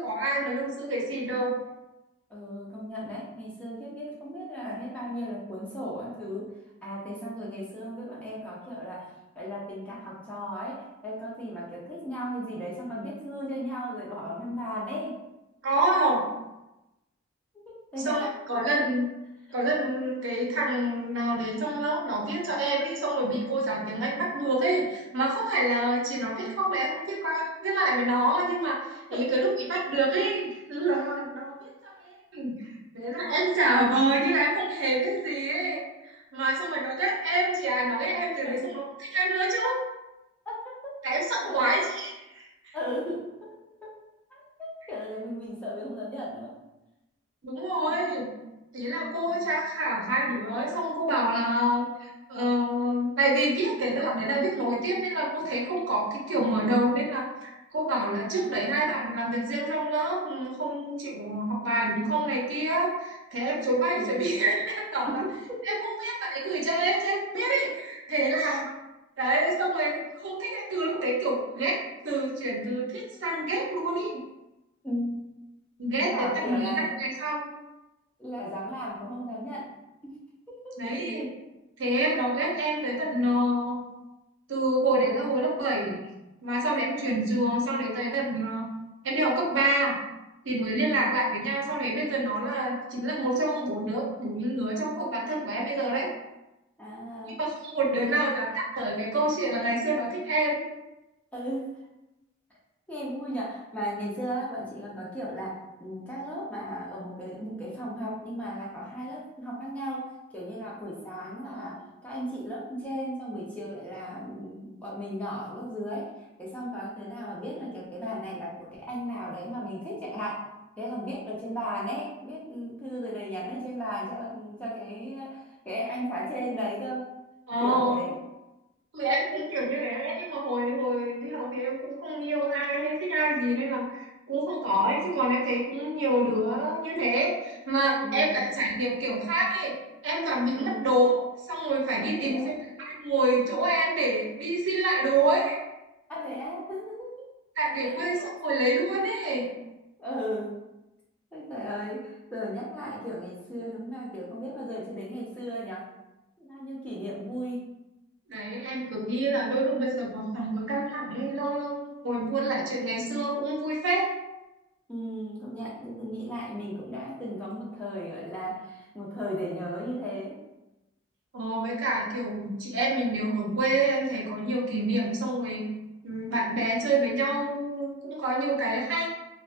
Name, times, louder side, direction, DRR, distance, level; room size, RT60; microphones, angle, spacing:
voice 1, 0.0-1.6 15.6-16.2 18.0-19.0 19.5-31.6 31.8-32.6 32.9-39.8 41.0-42.8 47.4-48.3 48.7-65.2 65.6-68.7 69.2-71.8 72.0-74.2 75.8-76.7 77.0-77.5 80.8-81.3 81.8-83.8 84.5-86.0 86.4-88.6 89.0-90.0 90.4-96.1 97.4-100.6 127.5-128.0 128.9-134.0 134.3-139.7 140.0-141.2 141.5-145.6 147.6-149.5 158.3-164.1 171.3-175.7 176.0-179.1, right 1 dB, 80° right, -2 dB, 0.6 m, -27 dB
voice 2, 2.3-6.5 6.8-15.1 17.7-18.6 29.1-29.3 36.7-36.8 38.4-38.6 40.5-40.9 41.4-41.7 42.7-43.9 44.3-46.5 47.8-48.1 49.3-49.4 64.0-64.3 65.1-65.2 65.5-65.8 67.3-67.4 74.8-75.1 76.1-77.0 78.2-79.7 80.0-80.1 80.5-81.3 90.7-91.1 96.8-97.4 97.8-98.2 101.3-101.7 102.9-120.4 120.8-127.0 127.6-128.2 129.3-129.4 138.0-138.4 140.5-140.8 142.0-142.5 146.1-147.3 147.8-148.3 150.0-150.5 151.3-155.8 156.4-157.6 164.9-170.4, equal, 5° left, -7 dB, 0.6 m, -36 dB
2.5 x 2.1 x 2.4 m, 0.95 s
head